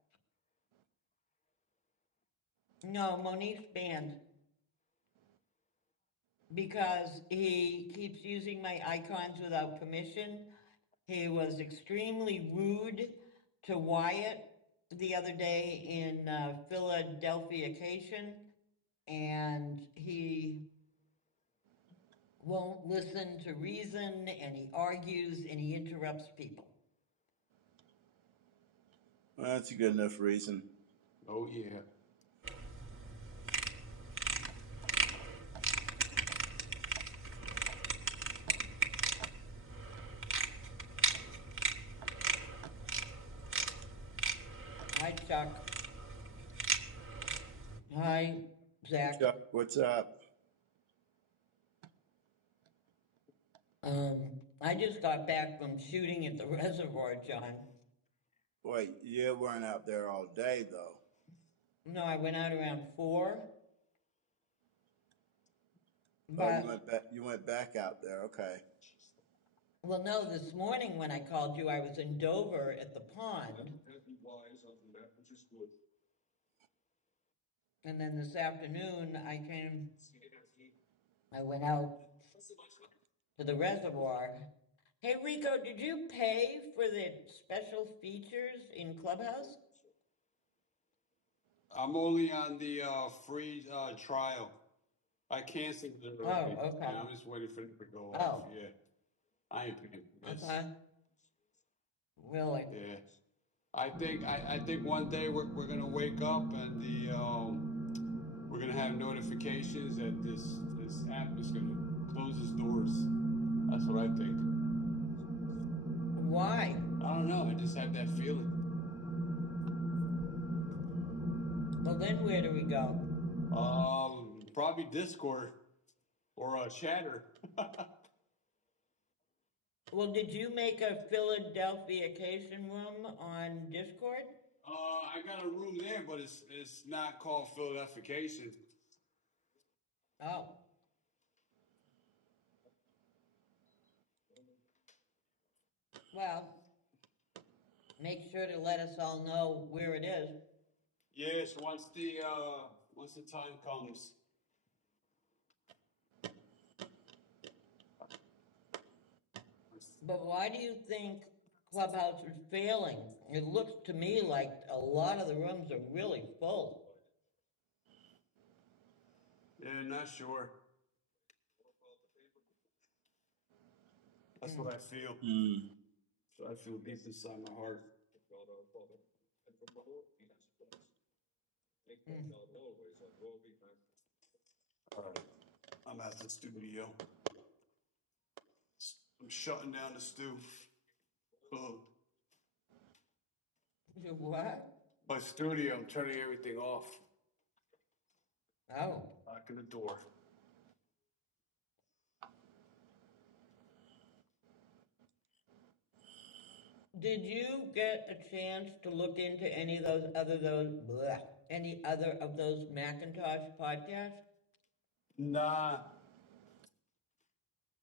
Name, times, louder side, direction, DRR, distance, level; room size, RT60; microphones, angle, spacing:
voice 1, 2.8-4.1 6.5-10.4 11.1-13.1 13.6-14.4 14.9-18.4 19.1-20.6 22.4-26.5 44.9-45.5 47.9-48.4 48.8-49.2 53.8-54.3 54.6-57.6 61.9-63.5 66.3-66.7 69.8-73.7 77.8-79.9 81.3-81.9 83.4-84.5 85.0-89.5 96.2-97.0 98.1-98.4 100.2-100.7 102.2-102.7 116.2-116.8 121.8-123.0 129.9-134.3 140.2-140.5 146.1-146.5 148.0-150.3 160.0-161.2 161.7-166.7 174.4-174.6 182.1-182.3 194.0-194.6 198.7-199.0 206.9-211.2 211.5-214.1, left 5 dB, 80° left, 6 dB, 2.0 m, -37 dB
voice 2, 29.4-30.6 37.7-37.8 49.2-50.1 58.6-61.0 66.4-68.6 156.2-156.3 156.8-156.9 158.1-158.2 158.7-158.8 159.3-159.4 175.2-175.7 202.2-202.3 206.1-206.7, right 11 dB, 75° right, 13 dB, 0.9 m, -36 dB
voice 3, 31.2-31.8 56.0-56.4 68.8-69.1 73.5-75.7 80.0-80.7 82.3-82.9 89.4-89.5 91.7-94.5 95.3-96.6 96.8-98.7 99.5-100.6 102.7-103.0 103.7-107.6 108.5-111.8 112.1-113.1 113.7-114.4 117.0-118.5 123.5-125.5 126.4-127.2 127.6-127.9 134.6-138.5 144.4-144.5 151.2-154.1 159.7-159.9 169.6-170.5 171.8-171.9 174.4-175.2 176.4-177.8 178.3-178.9 179.7-180.0 181.9-183.7 184.9-185.2 185.9-187.0 188.8-188.9 189.2-190.7 191.5-191.8 195.1-197.0 199.3-200.0 215.2-215.8, left 3 dB, 15° left, 9 dB, 1.0 m, -41 dB
sound 1, 32.4-47.8, right 3 dB, 25° right, 1.5 m, -38 dB
sound 2, 103.9-123.9, right 1 dB, 5° right, 1.2 m, -37 dB
19.5 x 7.7 x 8.6 m, 0.77 s
wide cardioid pair, 165°, 48 cm